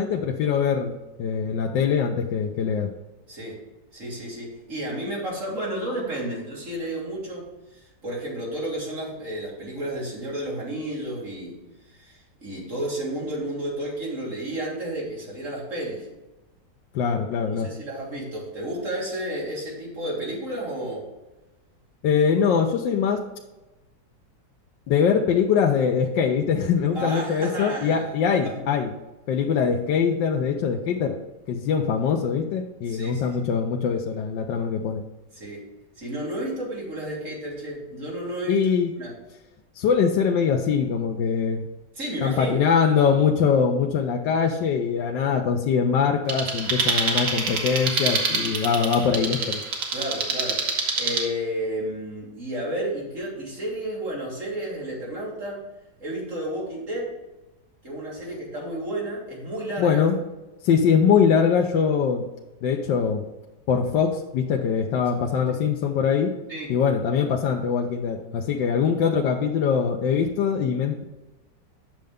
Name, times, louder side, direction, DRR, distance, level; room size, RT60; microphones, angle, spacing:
voice 1, 0.0-2.9 16.9-17.7 22.0-23.2 24.9-28.9 29.3-31.2 31.5-35.0 38.5-38.9 39.8-41.6 42.2-49.6 59.8-60.2 60.6-62.2 62.6-63.2 63.7-66.3 66.7-71.0, left 6 dB, 80° left, 2 dB, 1.4 m, -22 dB
voice 2, 3.3-3.6 3.9-16.1 17.5-21.1 26.9-28.1 28.4-28.7 29.6-29.7 32.9-33.4 35.3-35.6 36.0-38.7 39.0-39.1 41.9-42.7 49.9-50.7 51.0-55.7 56.0-57.1 57.8-60.1 65.5-65.6 66.5-66.7, right 1 dB, 45° right, -5 dB, 3.5 m, -32 dB
sound 1, 46.3-51.3, right 4 dB, 65° right, 1.8 m, -26 dB
9.0 x 6.5 x 3.5 m, 1.1 s
omnidirectional pair, 1.9 m